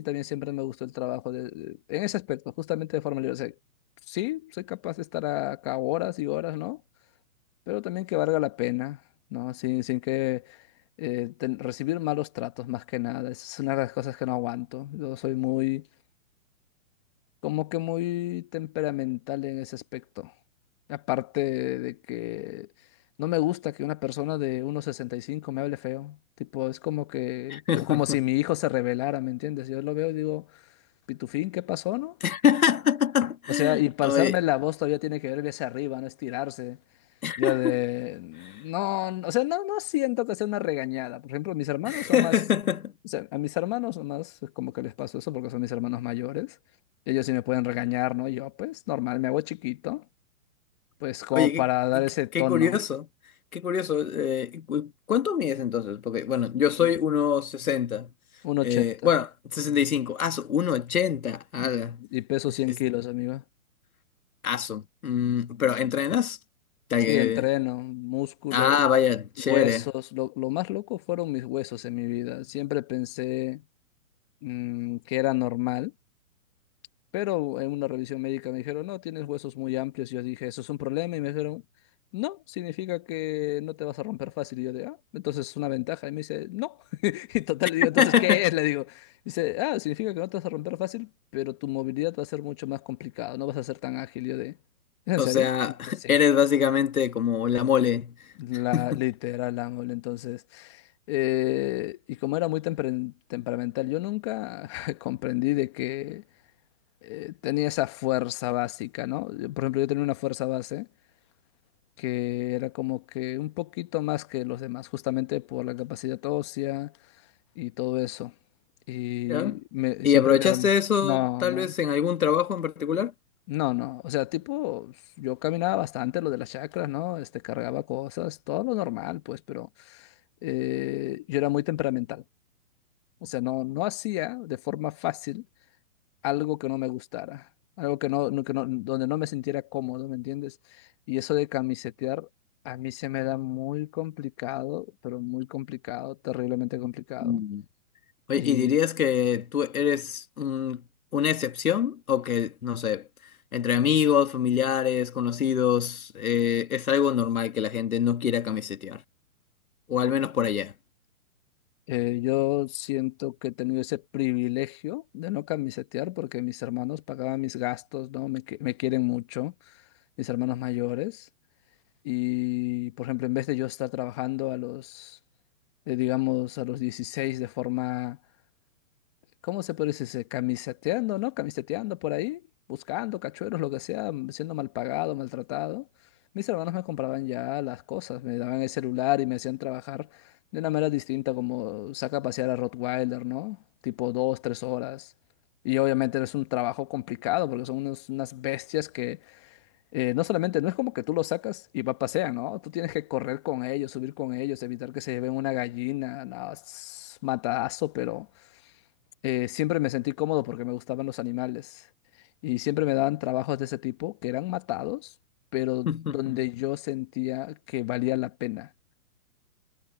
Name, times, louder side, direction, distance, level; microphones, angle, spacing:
voice 1, 0.0-3.5 4.1-6.8 7.7-9.0 9.3-10.6 11.0-15.9 17.4-20.3 20.9-22.7 23.2-30.5 31.1-32.2 33.5-36.8 37.4-42.3 43.0-46.5 47.1-50.0 51.0-52.8 56.5-56.9 58.4-59.1 61.6-63.4 67.1-68.9 69.5-73.6 74.4-75.9 77.1-81.6 82.1-94.6 95.1-95.5 96.0-96.1 98.4-100.8 101.1-106.2 107.0-110.9 112.0-116.9 117.6-118.3 118.9-120.7 121.0-121.7 123.5-130.1 130.4-132.2 133.2-135.4 136.2-137.5 137.8-142.3 142.6-147.4 148.3-148.8 161.9-169.7 170.2-171.3 172.0-175.2 175.9-178.2 179.4-182.4 182.7-185.9 186.3-190.2 190.5-193.6 193.8-195.1 195.6-199.6 199.9-208.3 209.2-211.9 212.4-215.1 215.5-218.7, left 19 dB, 20° left, 1.0 m, -30 dB
voice 2, 27.5-28.2 32.2-34.4 37.2-37.7 38.4-38.6 41.9-42.9 51.4-51.6 52.3-53.1 53.5-58.1 58.6-62.0 62.7-62.8 64.4-66.4 66.9-67.4 68.5-69.8 88.0-88.4 95.2-98.1 98.5-99.0 119.3-119.6 120.0-123.1 147.2-147.6 148.3-150.8 151.1-153.1 153.5-159.0 159.9-160.7 215.9-216.2, left 9 dB, 80° left, 1.7 m, -25 dB
hypercardioid pair, 165°, 42 cm